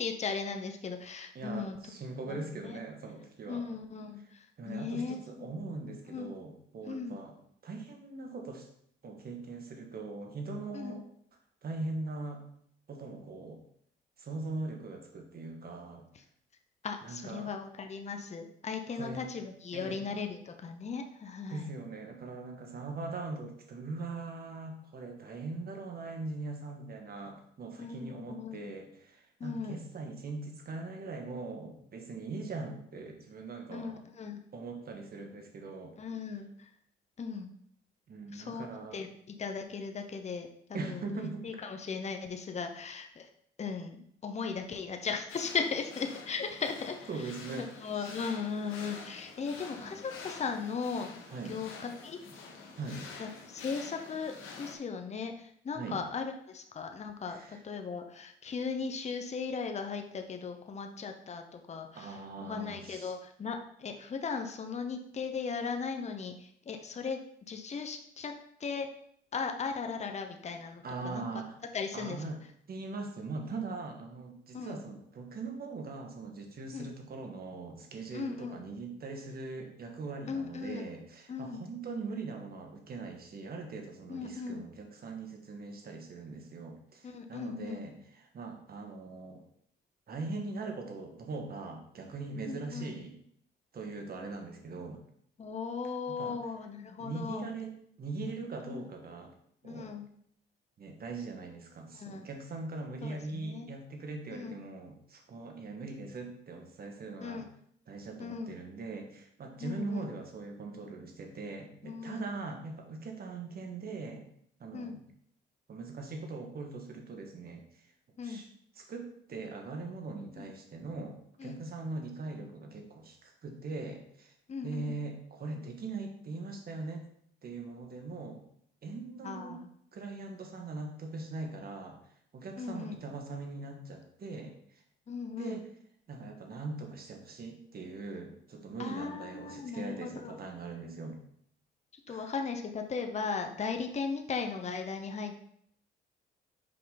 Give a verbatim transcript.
言っちゃあれなんですけど、いや、うん、と深刻ですけどね、ね。その時うは。んうん。でもね、あと一つね思うんですけえ。うん。ど、こう、やっうん。ぱ、大変なことしを経験すると、人のうん。大変なこともこう、想像力がつくっていうか、あ、なんか、それはわかります。相手これ、の立場によりなれえるとかね。ではい。すよね。だからなんかサーバーダウンとか聞くと、うわー、これ大変だろうな、エンジニアさんみたいなのをう先に思っん。て、なんかうん。決済一日使えないぐらいもう別にいいじゃんって自分なんかうん。はうん。思ったりするんですけど、うん。うん。うん、だそう思ってから、いただけるだけで、多分嬉しいかもしれないですが、うん、思いだけになっちゃうかもしれないですね。そうですね。うんうんうん。えーでも、和子さんのはい、業界はい、だ制作ですよね。なんはい。かあるんですか？なんか、例えば、急に修正依頼が入ったけど困っちゃったとか、わかんなああ、いけど、な、え、普段その日程でやらないのに、え、それ受注しちゃって、あ、あららららみたいなのとか、なんかああったりするんですか？あ、ありますよ。まあ、ただ、あの、うん、実はその、僕の方が、その受注うん、するところのスケジュールとかうん、握ったりする役割うん、なのうん、で、まあ、うん、本当に無理なものは受けないし、ある程度そのリうん、うん、スクもお客さんに説明したりするんですよ。うん、うなのん、うん、で、まあ、あの、大変になることの方が逆にうん、珍しうん。いというとあれなんですけど、やっぱ、おー、なるほど。握られ、握れるかどううん、かが、うん、こう、ね、大事じゃないですか。そう、おうん。客さんから無理そうやりですね。やってくれって言われてうん、も、そこ、いや、無理ですってお伝えするのがうん、大事だと思ってうん、るんで、まあ、自分の方うん、ではそういうコントロールしてて、で、たうん、だ、やっぱ受けた案件で、あうん、の、難しいことが起こるとするとですね、うん、し作って上がるものに対してのおうん、客さんの理解力が結構低くて、うん、うん。で、これできないって言いましたよねっていうものでも、エンドのああ、クライアントさんが納得しないから、お客うん、うん、さんも板挟みになっちゃって、うん、うで、ん。なんかやっぱ何とかしてほしいっていう、ちょっと無あ理難題を押しあ、付けられたりなるほど。するパターンがあるんですよ。ちょっとわかんないですけど、例えば、代理店みたいのが間に入っ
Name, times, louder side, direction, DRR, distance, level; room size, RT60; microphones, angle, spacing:
voice 1, 0.0-1.8 2.3-2.8 3.5-5.5 6.1-6.3 6.8-7.2 10.7-11.0 16.8-21.7 27.8-28.6 29.4-29.8 33.7-34.4 36.0-36.7 37.2-37.5 38.3-38.7 38.9-39.1 39.4-43.3 43.6-47.1 47.6-51.2 51.5-52.2 53.2-62.2 62.5-67.2 67.5-68.3 68.6-68.9 69.3-71.2 71.7-72.2 74.5-74.8 76.7-76.9 78.1-78.6 80.3-80.9 81.3-81.6 84.1-84.7 87.0-87.9 92.5-92.9 95.4-97.5 98.6-98.8 99.6-100.1 101.9-102.3 103.0-103.7 104.3-104.6 107.2-107.4 108.2-108.5 109.6-110.1 111.8-112.2 114.7-115.0 118.2-118.4 120.4-120.5 121.4-121.6 124.5-124.9 129.2-129.7 132.6-133.0 135.1-135.6 138.8-140.4 142.1-145.3, left 5 dB, 35° left, 5 dB, 0.8 m, -37 dB
voice 2, 1.3-3.7 4.6-7.3 7.6-8.7 9.0-11.1 11.6-12.5 12.9-13.6 14.2-16.0 17.0-17.5 18.9-19.2 19.7-20.0 21.5-34.0 34.5-35.9 38.1-39.0 40.7-41.5 47.1-48.1 51.3-51.6 52.8-53.0 55.7-56.0 57.3-57.6 61.9-63.1 70.8-71.6 71.9-72.4 72.7-89.4 90.1-93.2 93.7-95.0 96.1-96.4 97.0-99.3 99.6-99.9 100.8-107.5 107.9-114.3 114.6-115.1 115.7-117.9 118.2-118.5 118.7-124.3 124.6-127.0 127.4-128.4 128.8-129.6 129.9-132.0 132.3-134.8 135.4-135.7 136.1-141.2 142.1-142.3, right 3 dB, 50° right, 3 dB, 1.5 m, -41 dB
sound 1, 45.3-54.7, left 4 dB, 90° left, 1.3 m, -47 dB
5.8 x 5.0 x 3.9 m, 0.67 s
cardioid pair, 90°, 20 cm